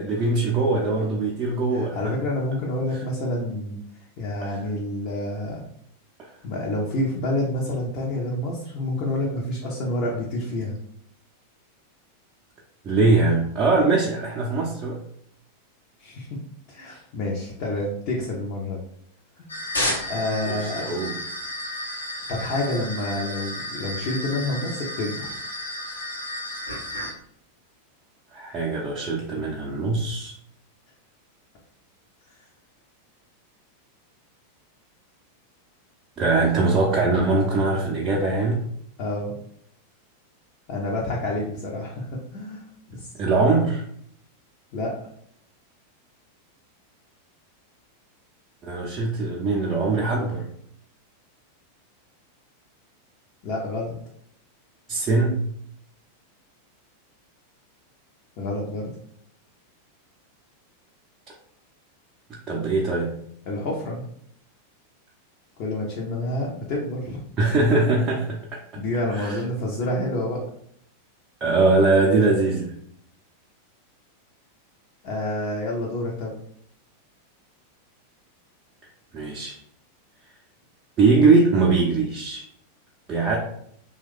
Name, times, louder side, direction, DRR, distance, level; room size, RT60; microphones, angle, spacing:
voice 1, 0.0-2.1 4.4-4.6 12.8-15.0 16.9-17.0 20.5-21.2 28.3-30.3 36.2-38.6 43.2-43.8 48.6-50.5 54.9-55.4 62.5-63.1 67.4-68.6 69.1-69.4 71.4-72.7 79.1-79.6 81.0-82.5 83.1-83.4, right 3 dB, 25° right, -3 dB, 0.5 m, -22 dB
voice 2, 1.7-3.8 4.2-5.6 6.4-10.8 16.0-16.3 16.7-18.8 19.4-19.5 20.1-20.9 22.3-25.3 39.0-39.3 40.7-43.1 44.7-45.0 53.4-53.9 58.4-58.9 63.5-64.0 65.6-67.2 68.7-70.4 75.0-76.4, left 1 dB, 45° left, -3 dB, 0.6 m, -28 dB
sound 1, 19.5-27.1, left 1 dB, 75° left, 0.7 m, -32 dB
3.0 x 2.2 x 3.4 m, 0.68 s
figure-of-eight pair, 90°, 0 cm